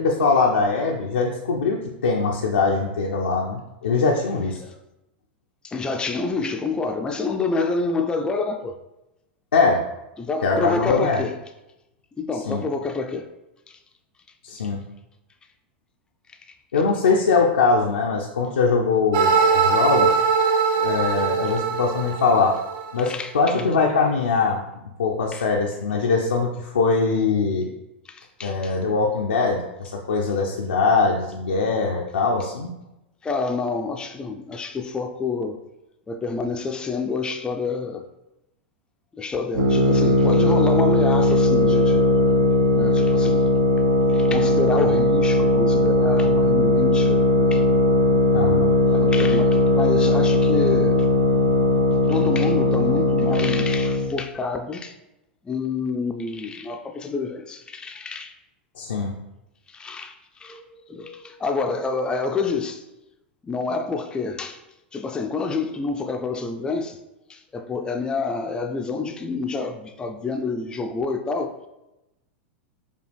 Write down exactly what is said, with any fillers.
pessoal lá da Hebe já descobriu que tem uma cidade inteira lá, né? Eles já tinham visto. Já tinham visto, concordo. Mas você não deu merda nenhuma até agora, né, pô? É. Tu vai provocar pra quê? Então, Sim. tu vai provocar pra quê? Sim. Eu não sei se é o caso, né? Mas como tu já jogou os jogos, é, talvez tu possa me falar. Mas tu acha que vai caminhar um pouco a série assim, na direção do que foi é, The Walking Dead? Essa coisa das cidades, de guerra e tal, assim? Cara, não, acho que não. Acho que o foco vai permanecer sendo a história, a história deles. Tipo assim, pode rolar uma ameaça, assim, de, de né, tipo assim, considerar o risco, considerar uma iminente. Ah. Mas acho que todo mundo está muito mais focado em na própria sobrevivência. Sim. Agora, é, é o que eu disse. Não é porque, tipo assim, quando eu digo que todo mundo focar na própria sobrevivência, é, por, é, a minha, é a visão de quem já está vendo e jogou e tal,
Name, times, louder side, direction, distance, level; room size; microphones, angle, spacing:
voice 1, 0.0-4.6 9.5-9.8 10.4-11.2 12.5-12.6 14.4-14.8 16.7-19.3 19.6-20.2 20.8-22.6 22.9-24.6 25.0-27.7 28.4-32.7 48.3-48.7 58.8-59.1, left 4 dB, 85° left, 0.4 m, -22 dB
voice 2, 5.6-8.8 10.2-11.4 12.2-13.3 13.7-13.8 23.0-23.7 25.3-25.4 28.1-28.8 33.2-35.6 36.1-38.1 39.2-42.1 42.7-43.5 44.1-47.6 48.5-51.1 52.1-54.9 55.4-58.3 59.7-62.8 63.4-64.6 64.9-67.0 67.3-71.6, left 4 dB, 15° left, 0.4 m, -28 dB
sound 1, 19.1-23.1, right 5 dB, 60° right, 0.5 m, -21 dB
sound 2, 39.6-54.1, left 1 dB, 80° right, 0.9 m, -18 dB
5.0 x 2.3 x 3.3 m
hypercardioid pair, 105°, 6 cm